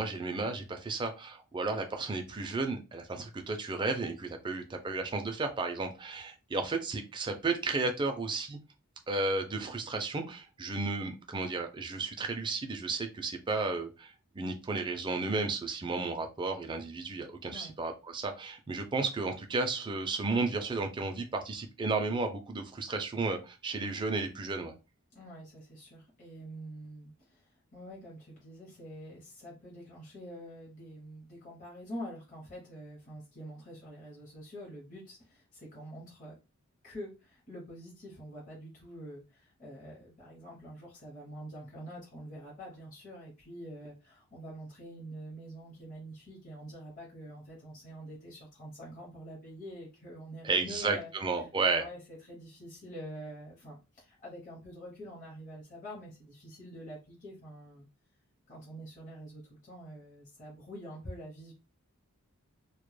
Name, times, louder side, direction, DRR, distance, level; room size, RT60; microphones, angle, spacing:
voice 1, 0.0-8.6 9.1-24.7 50.4-51.8, right 3 dB, 20° right, 5 dB, 0.3 m, -33 dB
voice 2, 25.1-36.4 36.8-51.1 51.6-52.0 52.3-57.9 58.5-61.5, equal, 35° left, -5 dB, 0.7 m, -46 dB
2.1 x 2.1 x 3.0 m, 0.29 s
head